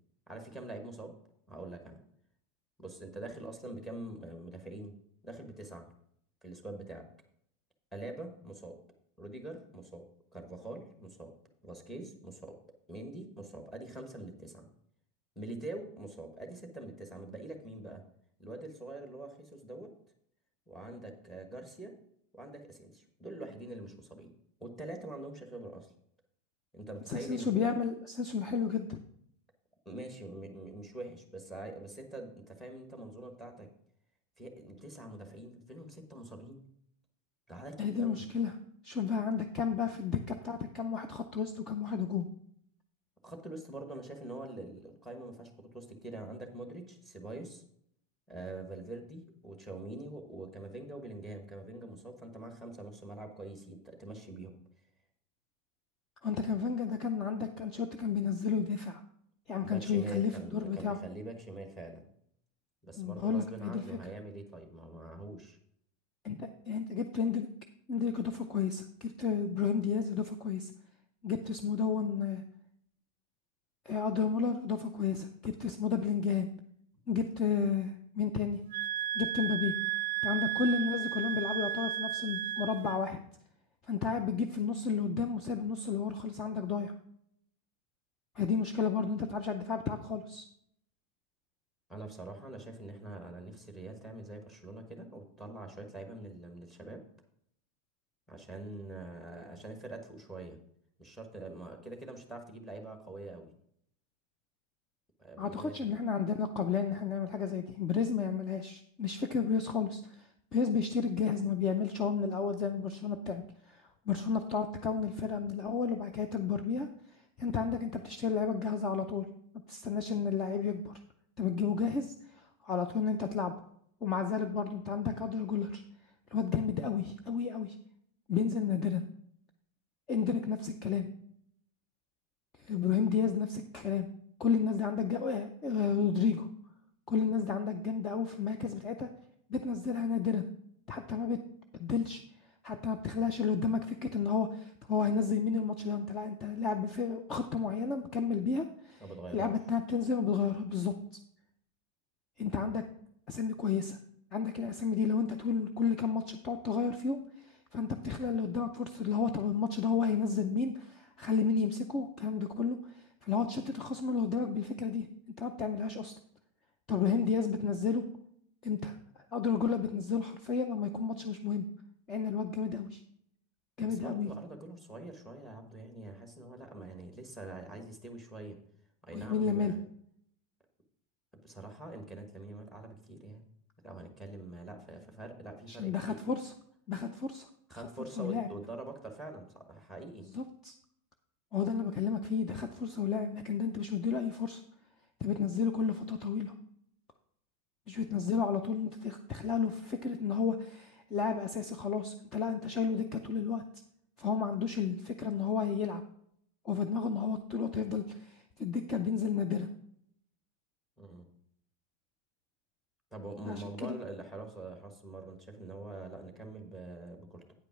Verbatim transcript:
عارف في كام لعيب مصاب؟ هقول لك انا. بص انت داخل اصلا بكام مدافعين؟ داخل بتسعة في السكواد بتاعك. ألابا مصاب، روديجر مصاب، كارفاخال مصاب، فاسكيز مصاب، ميندي مصاب، ادي خمسة من التسعة. ميليتاو مصاب، ادي ستة من التسعة. متبقي لك مين بقى؟ الواد الصغير اللي هو خيسوس دوت، وعندك جارسيا، وعندك اسينسيو. دول الوحيدين اللي مش مصابين، والتلاتة ما عندهمش خبرة اصلا. انت متخيل؟ اسينسيو بيعمل اسينسيو حلو جدا. ماشي م- م- مش وحش، بس عاي... بس انت انت فاهم انت المنظومة بتاعتك فيها تسعة مدافعين فيهم ستة مصابين. ده عدد هي كبير دي قوي. المشكله. شوف بقى عندك كام بقى في الدكه بتاعتك، كام واحد خط وسط وكام واحد هجوم. خط الوسط برضه انا شايف ان هو ال- ال- القايمه ما فيهاش خطوط وسط كتير. يعني عندك مودريتش، سيبايوس، آه فالفيردي وتشاوميني و- وكامافينجا وبيلينجهام. كامافينجا مصاب، فانت معاك خمسه نص ملعب كويسين ت- تمشي بيهم. وانت كان فانجا ده كان عندك انشيلوتي كان بينزله يدافع، يعني ما باك كانش بيخليه شمال، في الدور كان كان بيخليه بتاعه. باك شمال فعلا، بس برضه بقول لك غصب هي دي عنه الفكره. هيعمل ايه؟ طيب ما هو معهوش. انت يعني انت جبت اندريك اندريك اضافه كويسه، جبت ابراهيم دياز اضافه كويسه، جبت اسمه دون آه، ادري مولر اضافه كويسه، جبت اسمه ده بلينجهام، جبت آه، مين تاني، جبت مبابي. انت عندك كل الناس دي كلهم بيلعبوا يعتبر في نفس المربع واحد، فانت قاعد بتجيب في النص اللي قدام وسايب النص اللي ورا خالص عندك ضايع. هي دي مشكله برضه، انت ما بتلعبش على الدفاع بتاعك خالص. انا بصراحه انا شايف ان احنا، انا نفسي الريال تعمل زي برشلونه كده وتطلع شويه لعيبه من ال- من الشباب، عشان آه، عشان الفرقه تفوق شويه. مش شرط ما- كده كده مش هتعرف تجيب لعيبه قويه قوي. ما اعتقدش ان احنا عندنا القابليه ان احنا نعمل حاجه زي دي. بريز ما يعملهاش، مش فكره بريز خالص. بريز بيشتري الجاهز، ما بيعملش هو من الاول زي ما برشلونه بتعمل. برشلونه بتقعد تكون الفرقه من الاول وبعد كده تكبر بيها. انت عندك انت بتشتري اللعيبه الجاهزه على طول، ما بتستناش ان اللعيب يكبر، انت بتجيبه جاهز على طول ان انت تلعبه. ومع ذلك برضه انت عندك ادر جولر، الواد جامد قوي قوي قوي، بينزل نادرا. اندريك نفس الكلام، ابراهيم دياز نفس الكلام. كل الناس دي عندك جو... آه، رودريجو، كل الناس دي عندك جامده قوي في المراكز بتاعتها، بتنزلها نادرا. انت حتى ما بتبدلش، حتى ما بتخلقش اللي قدامك فكره ان هو طب هو هينزل مين الماتش ده. انت لا، انت لاعب في خطه معينه مكمل بيها، ما اللعبه بتغيرهاش. التانيه بتنزل وبتغيرها بالظبط. انت عندك اسامي كويسه، عندك الاسامي دي لو انت تقول كل كام ماتش بتقعد تغير فيهم، فانت بتخلق اللي قدامك فرصه اللي هو طب الماتش ده هو هينزل مين، خلي مين يمسكه، الكلام ده كله. فاللي هو تشتت الخصم اللي قدامك بالفكره دي، انت ما بتعملهاش اصلا. طب ابراهيم دياز بتنزله امتى؟ قدر جولر بتنزله حرفيا لما يكون ماتش مش مهم، مع ان الواد جامد قوي، بس جامد برضه قوي. أردا جولر صغير شوية يا عبده، يعني حاسس إن هو لأ، ما يعني لسه عايز يستوي شوية. أي ويمين نعم. لمال. بصراحة إمكانيات لامين يامال أعلى بكتير يعني. لو هنتكلم لأ، في في فرق، لأ في فرق عشان ده خد كبير. فرصه، ده خد فرصه خد خد فرصه فرصة وات- ولعب. واتدرب أكتر فعلا، صح- حقيقي. بالظبط، هو ده اللي بكلمك فيه، ده خد فرصة ولعب، لكن ده انت مش مديله أي فرصة. انت بتنزله كل فترة طويلة، مش بتنزله على طول انت تخ- تخلق له فكرة ان هو لاعب أساسي خلاص. انت لا، انت شايله دكة طول الوقت، فهو ما عندوش الفكرة ان هو يلعب. هو في دماغه ان هو طول الوقت يفضل في الدكة، بينزل نادرا. مم. طب م- عشان موضوع كده ال- الحراسة، حراسة المرمى، أنت شايف إن هو لأ نكمل ب- بكورتوا؟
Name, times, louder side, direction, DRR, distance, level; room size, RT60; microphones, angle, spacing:
voice 1, 0.3-1.1 1.5-2.0 2.8-4.9 5.2-5.9 6.4-7.0 7.9-8.8 9.2-10.0 10.3-11.3 11.6-12.6 12.9-14.7 15.3-18.0 18.4-19.9 20.7-21.9 22.3-24.3 24.6-25.9 26.7-27.6 29.8-33.7 34.4-36.6 37.5-38.3 43.2-47.6 48.3-54.5 59.6-62.0 62.8-65.6 91.9-97.0 98.3-100.6 101.0-103.5 105.2-106.0 132.7-132.8 149.0-149.5 173.8-178.6 179.0-179.8 181.4-183.4 183.8-186.3 187.7-190.3 211.0-211.3 213.1-217.5, right 2 dB, 5° left, 4 dB, 1.3 m, -45 dB
voice 2, 27.1-29.0 37.8-38.5 38.8-42.3 56.2-59.0 59.5-61.0 63.0-63.8 66.2-67.5 67.9-70.7 71.2-72.4 73.9-76.5 77.1-78.6 79.1-79.7 80.2-83.2 83.9-86.9 88.4-90.4 105.4-110.2 110.5-113.4 113.7-113.8 114.1-116.9 117.4-119.3 119.7-120.9 121.4-123.5 124.0-125.8 126.3-127.8 128.3-129.0 130.1-131.1 132.6-134.1 134.4-136.5 137.1-139.1 139.5-140.5 140.9-141.4 141.8-142.2 142.6-149.0 149.3-150.9 152.4-152.8 153.3-154.0 154.3-165.1 165.4-166.1 166.9-168.0 168.6-168.9 169.3-171.7 172.1-173.0 173.8-174.3 179.1-179.7 185.7-186.5 186.9-187.5 188.2-188.5 190.3-190.7 191.5-194.6 195.2-196.5 197.9-203.6 204.2-206.0 206.6-209.7 213.5-214.0, left 6 dB, 25° left, 7 dB, 0.5 m, -32 dB
sound 1, 78.7-83.0, right 13 dB, 65° right, 0.4 m, -34 dB
9.2 x 5.1 x 5.9 m, 0.67 s
supercardioid pair, 170°, 0 cm